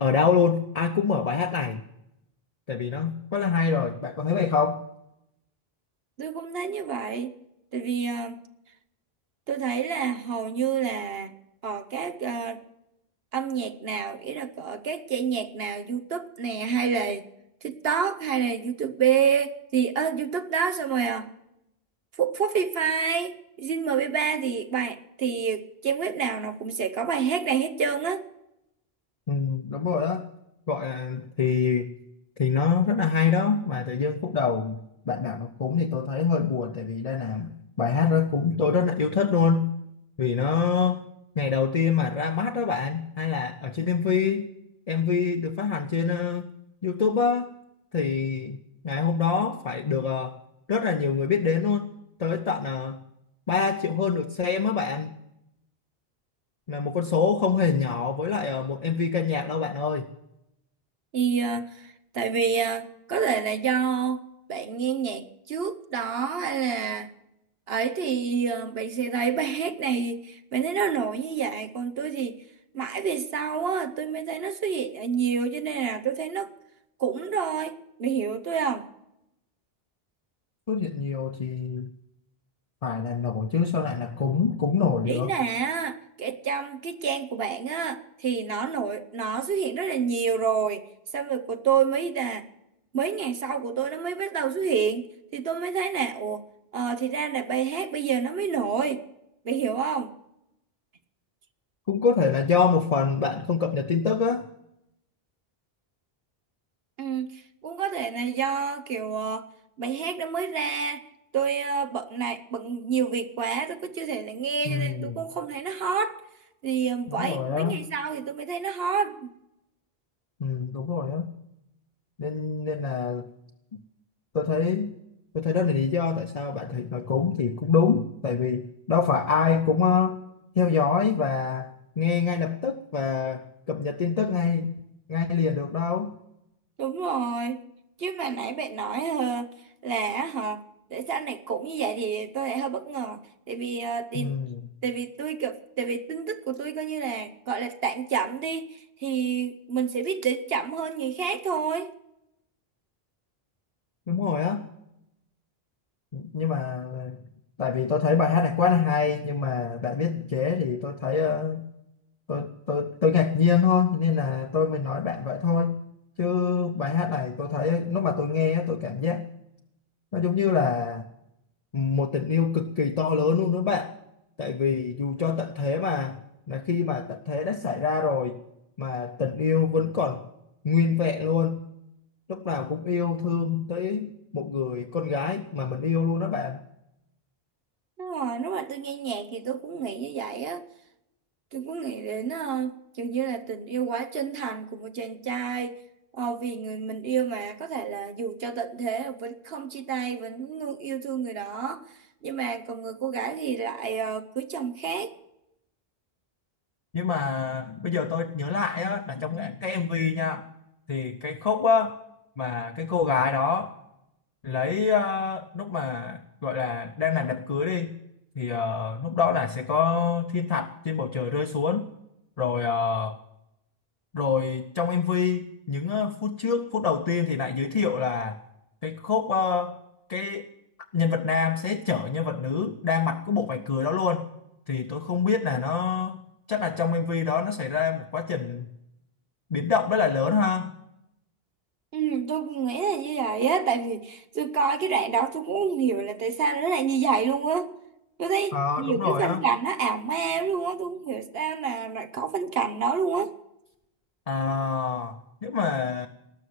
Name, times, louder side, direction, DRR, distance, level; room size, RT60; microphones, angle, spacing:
voice 1, 0.0-1.8 2.7-4.8 29.3-30.3 30.7-31.9 32.4-34.8 35.1-39.7 40.2-41.0 41.4-44.5 44.9-46.5 46.8-47.5 47.9-48.6 48.8-50.4 50.7-51.9 52.2-53.0 53.5-55.2 56.7-60.1 80.7-81.9 82.8-85.3 101.9-104.5 114.7-115.2 117.1-117.8 120.4-121.3 122.2-123.3 123.7-123.8 124.3-124.9 125.3-130.2 130.6-134.8 135.1-136.1 144.1-144.6 154.1-154.7 156.1-157.2 157.6-161.7 162.3-165.8 166.2-169.3 170.1-171.1 171.7-173.9 174.4-176.2 176.5-178.4 178.8-180.3 180.6-181.6 182.3-186.6 206.9-210.5 210.9-212.0 212.4-213.7 214.4-217.9 218.4-221.8 222.4-223.2 224.1-228.4 228.8-229.8 230.1-230.5 230.9-234.3 234.7-236.2 236.5-238.7 239.5-240.7 248.5-249.4 254.3-256.1, left 6 dB, 40° left, 5 dB, 0.7 m, -25 dB
voice 2, 6.2-7.3 7.7-8.4 9.5-11.3 11.6-12.6 13.3-17.3 17.6-21.3 22.2-28.2 61.1-64.2 64.5-67.1 67.7-72.4 72.7-76.5 77.0-78.9 85.1-90.8 91.1-92.5 92.9-96.4 96.7-99.0 99.4-100.1 107.0-109.5 109.8-111.0 111.3-116.2 116.6-119.3 136.8-137.6 138.0-139.5 139.8-140.6 140.9-143.2 143.5-144.3 144.8-151.9 188.0-190.6 191.5-195.8 196.1-201.8 202.2-205.1 241.9-247.7 248.2-253.3, right 6 dB, 75° right, 8 dB, 1.1 m, -28 dB
19.0 x 6.5 x 9.6 m, 0.83 s
omnidirectional pair, 1.0 m